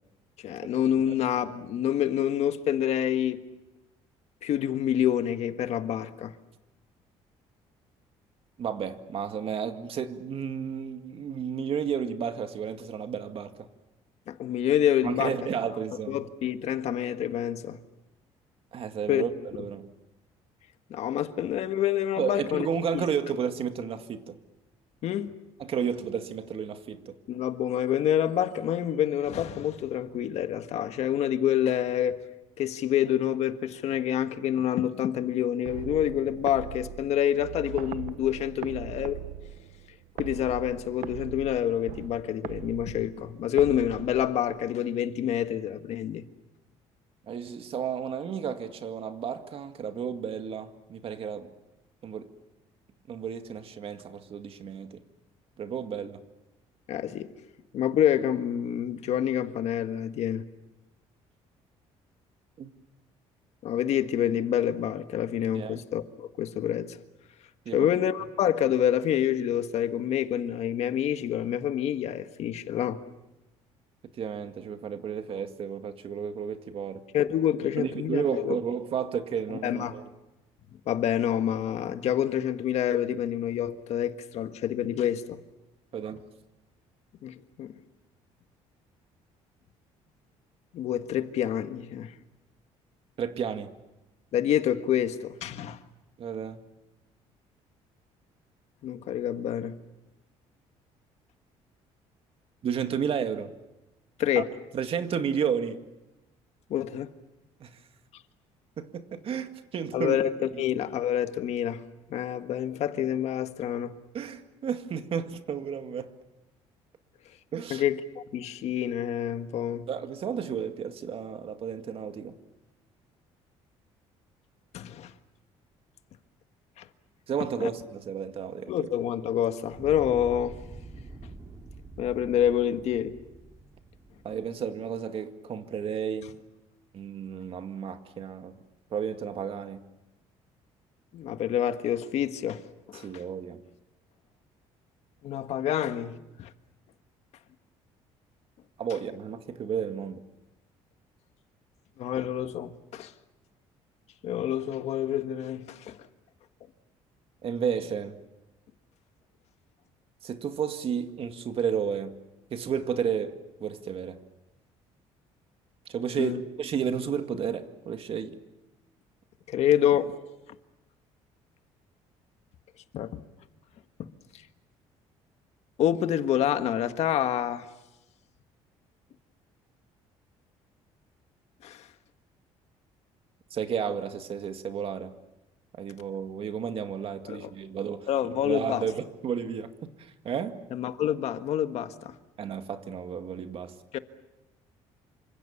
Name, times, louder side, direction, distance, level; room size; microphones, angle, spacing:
voice 1, 0.4-3.4 4.4-6.3 14.3-15.3 16.1-17.8 19.1-19.2 20.9-22.7 22.9-23.0 25.0-25.3 27.3-32.2 32.6-39.2 40.2-46.2 56.9-57.3 57.7-60.4 63.6-67.0 67.7-73.0 77.1-78.5 79.6-80.0 80.9-85.4 87.2-87.7 90.7-92.1 94.3-95.8 98.8-99.7 104.2-104.5 106.7-107.1 109.9-111.8 112.1-114.0 117.7-119.9 124.7-125.1 126.8-126.9 127.6-127.7 128.7-130.6 132.0-133.1 141.1-142.6 142.9-143.1 145.2-146.5 152.0-153.1 154.2-156.0 166.2-166.4 169.5-170.1 172.9-173.2 175.8-177.7 181.6-181.9 187.2-187.5 188.1-188.8 190.7-192.1 193.9-194.0, left 10 dB, 65° left, 1.6 m, -27 dB
voice 2, 8.6-13.5 15.0-16.2 18.7-19.9 22.2-24.4 25.6-27.2 47.3-51.5 52.0-52.3 53.1-55.0 55.6-56.2 62.6-62.7 65.5-65.8 67.7-67.9 74.2-77.0 77.8-80.0 85.9-86.2 93.2-93.7 96.2-96.6 102.6-103.5 104.4-104.5 104.7-105.8 107.6-107.7 108.8-110.2 110.5-110.6 114.1-116.1 117.5-117.8 119.9-122.4 127.3-128.9 134.2-136.3 136.9-138.5 138.9-139.8 142.9-143.6 148.8-150.2 157.4-158.2 160.2-162.2 162.5-164.2 165.9-168.4 183.5-185.1 185.7-188.1 188.5-190.6 192.4-193.7, right 7 dB, 50° right, 2.1 m, -32 dB
sound 1, 35.7-44.7, right 12 dB, 80° right, 0.9 m, -41 dB
Fire, 129.6-134.8, right 3 dB, 25° right, 2.8 m, -46 dB
28.0 x 26.0 x 7.2 m
cardioid pair, 120°, 12 cm